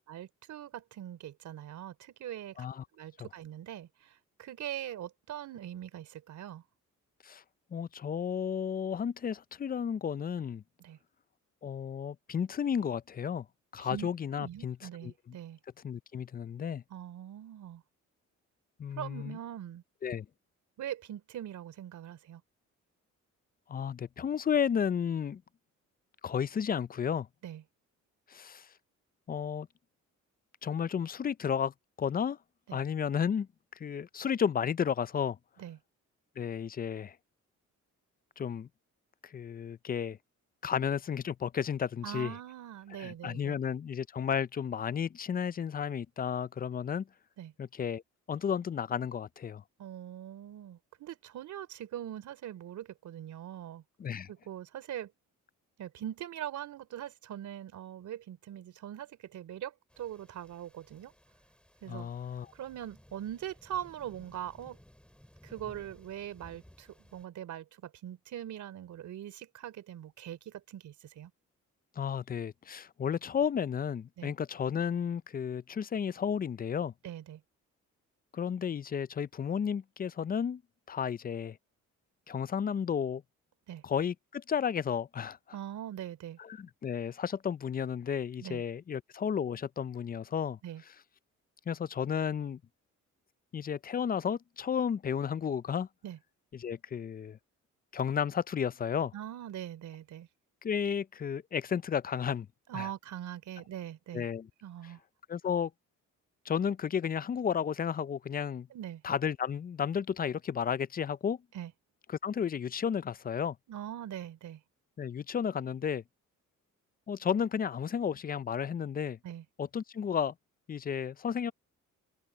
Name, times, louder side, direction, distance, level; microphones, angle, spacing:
voice 1, 0.1-2.6 2.9-6.6 10.8-11.0 13.8-14.1 14.3-15.6 16.9-17.8 19.0-19.8 20.8-22.4 27.4-27.6 32.7-32.8 35.6-35.8 42.0-43.6 47.4-47.5 49.8-53.8 54.3-55.1 55.8-61.1 61.8-62.1 62.5-64.8 65.4-71.3 74.2-74.3 77.0-77.4 83.7-83.8 85.5-86.4 88.4-88.6 90.6-90.8 96.0-96.2 99.1-100.3 102.7-104.3 104.6-105.0 108.7-109.0 111.5-111.7 113.7-114.6 119.2-119.4, right 11 dB, 75° right, 3.6 m, -42 dB
voice 2, 7.7-10.6 11.6-13.5 13.7-14.8 15.0-15.3 15.8-16.8 18.8-19.4 20.0-20.3 23.7-25.4 26.2-27.3 28.3-28.7 29.3-29.7 30.6-32.4 32.7-33.5 33.8-35.4 36.4-37.2 38.4-38.7 39.2-40.2 40.6-42.3 43.0-47.1 47.6-48.0 48.3-49.6 54.0-54.3 61.9-62.5 72.0-76.9 78.3-80.6 80.9-81.6 82.3-83.2 83.8-85.4 86.4-90.6 91.7-92.6 93.5-95.9 96.5-97.4 97.9-99.1 100.6-102.5 102.7-102.9 104.1-104.5 105.3-105.7 106.5-108.7 109.0-111.4 112.1-113.6 115.0-116.0 117.1-119.2 119.6-120.3 120.7-121.5, left 7 dB, 30° left, 0.5 m, -33 dB
sound 1, 59.9-67.3, equal, 5° left, 7.3 m, -58 dB
cardioid pair, 90°, 30 cm